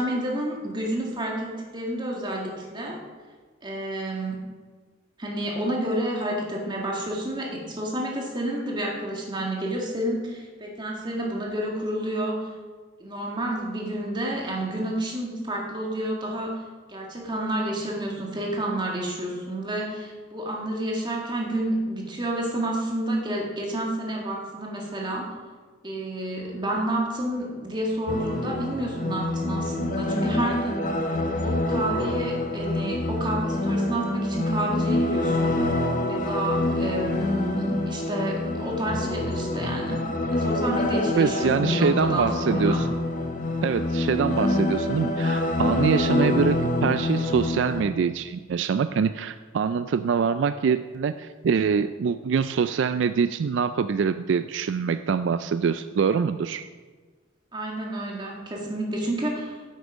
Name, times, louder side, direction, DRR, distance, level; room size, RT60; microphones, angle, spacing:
voice 1, 0.0-3.0 3.6-4.4 5.2-12.5 13.0-16.6 16.9-25.3 25.8-30.8 31.4-35.6 36.1-40.0 40.3-42.8 57.5-59.6, right 1 dB, 25° right, -1 dB, 1.9 m, -30 dB
sound 1, 28.1-47.8, left 2 dB, 40° left, 1.0 m, -26 dB
voice 2, 41.1-42.9 43.6-56.7, right 6 dB, 70° right, 12 dB, 0.3 m, -24 dB
10.5 x 8.1 x 5.1 m, 1.5 s
head